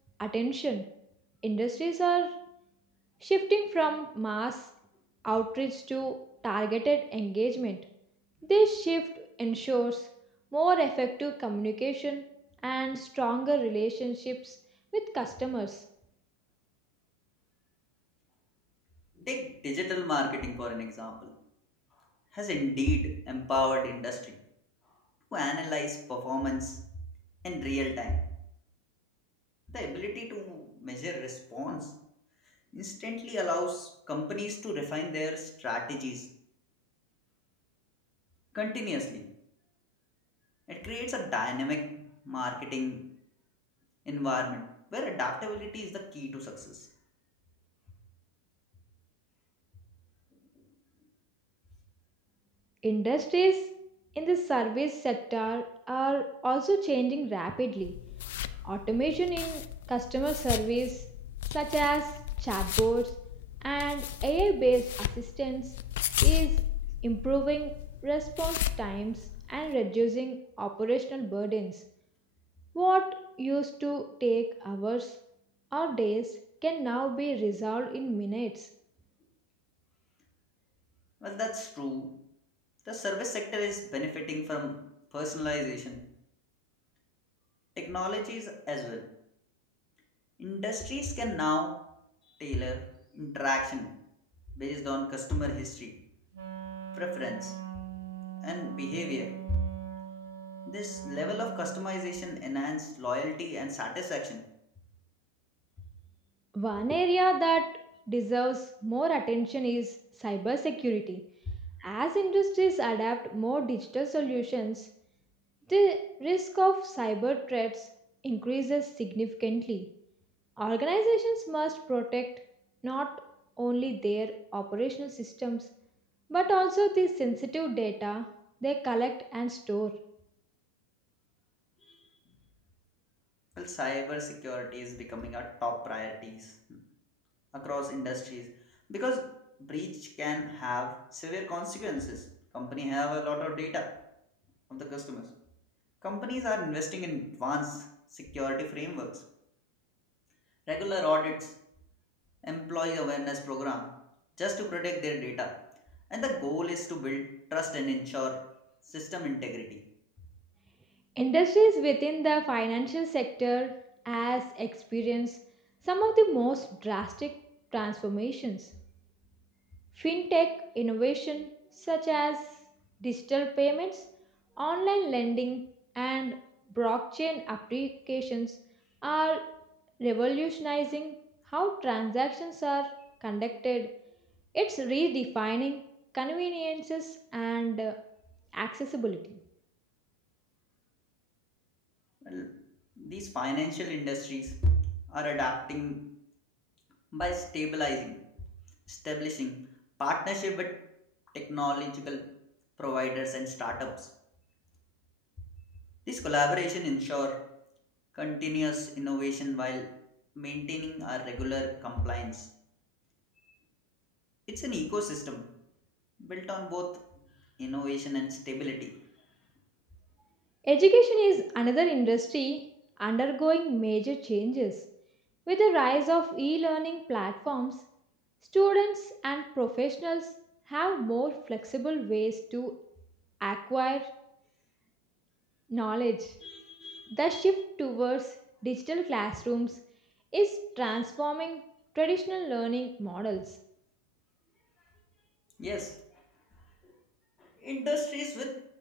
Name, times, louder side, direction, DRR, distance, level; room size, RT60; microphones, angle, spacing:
voice 1, 0.2-0.8 1.4-2.4 3.2-4.7 5.2-6.2 6.4-7.8 8.5-10.1 10.5-12.2 12.6-14.6 14.9-15.8 52.8-53.7 54.2-58.0 58.6-59.6 59.9-61.0 61.5-63.1 63.6-65.7 66.2-66.6 67.0-67.7 68.0-71.8 72.7-75.2 75.7-76.4 76.6-78.7 106.5-107.7 108.1-111.2 111.8-114.9 115.7-117.9 118.2-119.9 120.6-122.3 122.8-123.1 123.6-125.7 126.3-128.3 128.6-129.9 161.2-163.7 164.0-165.4 165.8-167.3 167.7-168.7 170.0-171.5 171.8-172.5 173.0-174.1 174.6-175.6 175.9-176.4 176.8-178.6 179.0-179.4 180.0-181.1 181.5-182.9 183.2-183.9 184.5-185.8 186.1-187.9 188.5-189.4 220.6-222.6 223.0-224.8 225.5-227.8 228.5-230.3 230.7-232.7 233.4-234.1 235.7-236.3 237.1-238.4 238.6-239.8 240.3-241.6 241.9-243.6, right 3 dB, 10° right, 5 dB, 0.5 m, -29 dB
voice 2, 19.2-21.3 22.3-24.4 25.3-26.8 27.4-28.2 29.7-31.9 32.7-36.3 38.5-39.3 40.7-41.9 42.3-43.1 44.1-46.9 81.2-82.1 82.9-86.1 87.8-89.1 90.4-91.8 92.4-92.9 93.1-93.9 94.6-96.0 96.9-97.5 98.4-99.6 100.7-104.4 111.5-111.6 133.6-136.8 137.5-138.5 138.9-139.3 139.6-142.3 142.5-143.9 144.7-145.3 146.0-147.9 148.1-149.2 150.7-151.5 152.4-153.9 154.4-155.6 156.1-158.5 158.9-159.8 192.2-192.5 193.0-194.8 195.1-196.1 197.1-198.2 198.9-199.6 200.0-200.8 201.3-202.3 202.8-204.1 206.1-207.4 208.1-209.9 210.4-212.5 214.5-215.5 216.2-216.9 217.6-219.0 236.4-237.4 240.8-241.0 245.6-246.0 247.6-248.6, left 2 dB, 20° left, 0 dB, 1.8 m, -33 dB
sound 1, 57.8-69.7, left 13 dB, 65° left, 0.3 m, -33 dB
Wind instrument woodwind instrument, 96.3-102.4, right 11 dB, 70° right, 1.3 m, -41 dB
8.8 x 6.8 x 2.7 m, 0.78 s
hypercardioid pair, 95°, 0 cm